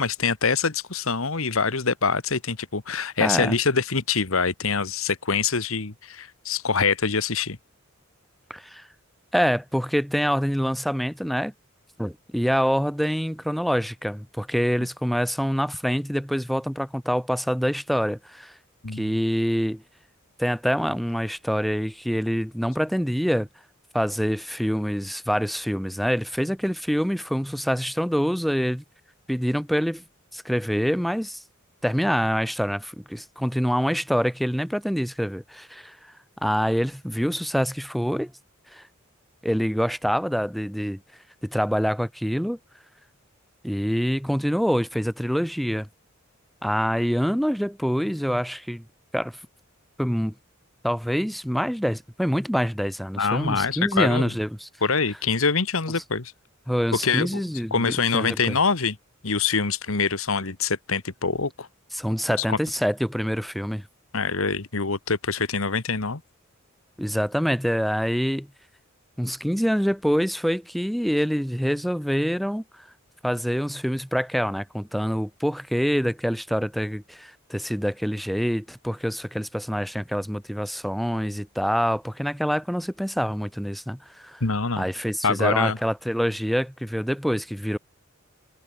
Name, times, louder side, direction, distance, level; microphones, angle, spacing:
voice 1, 0.0-7.6 18.8-19.1 53.2-54.3 54.8-56.3 57.0-57.4 57.7-59.0 59.2-61.7 62.4-62.6 64.1-66.2 84.4-84.9 85.2-85.8, left 5 dB, 70° left, 1.5 m, -24 dB
voice 2, 3.2-3.5 8.5-8.9 9.3-11.5 12.0-18.5 18.9-19.8 20.4-23.5 23.9-28.8 29.3-30.0 30.3-31.4 31.8-36.1 36.4-38.3 38.7-38.8 39.4-41.0 41.4-42.6 43.6-45.9 46.6-48.8 49.1-49.4 50.0-50.3 50.8-54.7 56.7-58.6 61.9-63.8 67.0-68.5 69.2-72.9 73.2-84.4 84.8-87.8, equal, ahead, 4.2 m, -26 dB
head